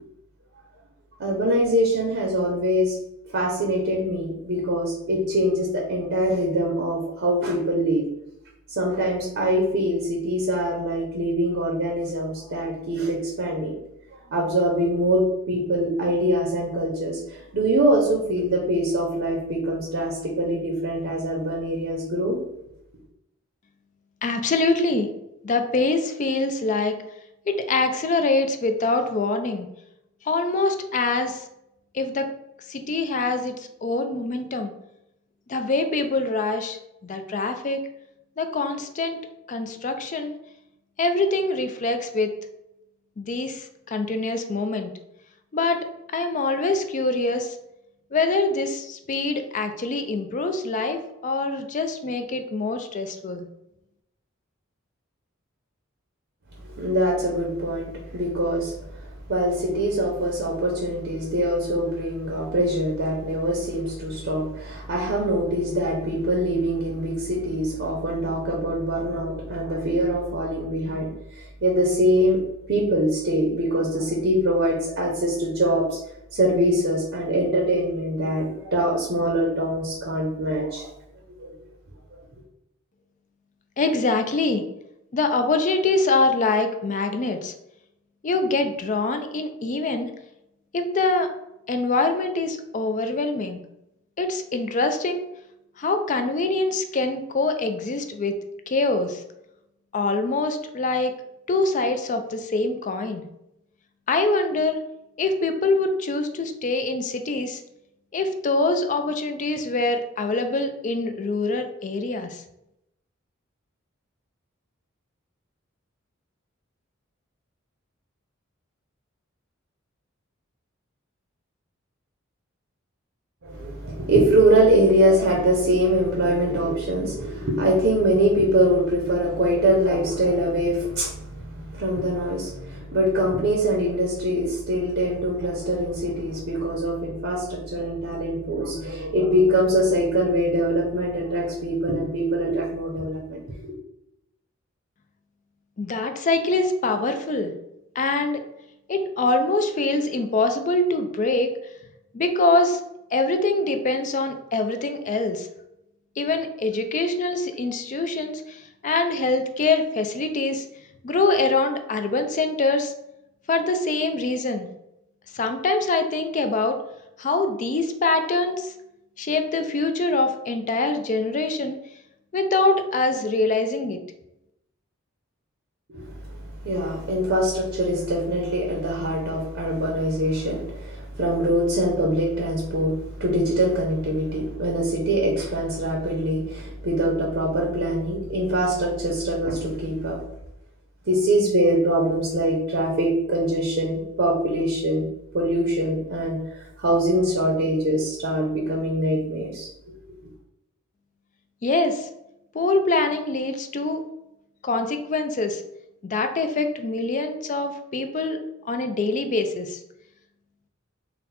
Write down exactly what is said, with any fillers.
Urbanization has always fascinated me because it changes the entire rhythm of how people live. Sometimes I feel cities are like living organisms that keep expanding, absorbing more people, ideas, and cultures. Do you also feel the pace of life becomes drastically different as urban areas grow? Absolutely. The pace feels like it accelerates without warning, almost as if the city has its own momentum. The way people rush, the traffic, the constant construction, everything reflects with this continuous moment. But I am always curious whether this speed actually improves life or just make it more stressful. That's a good point because while cities offers opportunities, they also bring uh, pressure that never seems to stop. I have noticed that people living in big cities often talk about burnout and the fear of falling behind. Yet the same people stay because the city provides access to jobs, services, and entertainment that ta- smaller towns can't match. Exactly. The opportunities are like magnets. You get drawn in even if the environment is overwhelming. It's interesting how convenience can coexist with chaos, almost like two sides of the same coin. I wonder if people would choose to stay in cities if those opportunities were available in rural areas. If rural areas had the same employment options, I think many people would prefer a quieter lifestyle away f- from the noise. But companies and industries still tend to cluster in cities because of infrastructure and talent pools. It becomes a cycle where development attracts people and people attract more development. That cycle is powerful and it almost feels impossible to break because everything depends on everything else. Even educational s- institutions and healthcare facilities grow around urban centers for the same reason. Sometimes I think about how these patterns shape the future of entire generation without us realizing it. Yeah, infrastructure is definitely at the heart of urbanization. From roads and public transport to digital connectivity. When a city expands rapidly without a proper planning, infrastructure struggles to keep up. This is where problems like traffic congestion, population, pollution, and housing shortages start becoming nightmares. Yes, poor planning leads to consequences that affect millions of people on a daily basis.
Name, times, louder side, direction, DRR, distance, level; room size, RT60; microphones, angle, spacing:
voice 1, 1.2-3.0 3.3-8.0 8.7-13.7 14.3-22.4 56.7-58.8 59.3-72.4 72.7-76.0 76.3-80.9 81.4-81.5 123.4-143.7 175.9-190.2 191.1-195.1 195.3-199.7, right 1 dB, 65° right, 0 dB, 0.7 m, -23 dB
voice 2, 24.2-25.1 25.4-26.9 27.5-29.7 30.3-31.4 31.9-32.3 32.7-34.7 35.5-37.8 38.4-39.2 39.5-40.3 41.0-42.3 43.2-44.9 45.5-45.9 46.1-47.5 48.1-53.5 83.8-84.6 85.1-87.5 88.2-90.1 90.7-91.3 91.7-93.6 94.2-95.3 95.8-98.4 98.7-99.2 99.9-101.1 101.5-103.2 104.1-104.8 105.2-107.6 108.1-112.4 145.8-147.5 148.0-148.4 148.9-151.5 152.1-152.8 153.1-155.5 156.2-160.6 161.0-162.9 163.5-164.7 165.3-166.8 167.2-168.7 169.2-171.8 172.3-174.0 201.6-202.1 202.5-204.0 204.6-205.6 206.0-208.4 208.7-209.8, left 3 dB, 40° left, 7 dB, 0.4 m, -24 dB
3.9 x 2.2 x 4.1 m, 0.84 s
head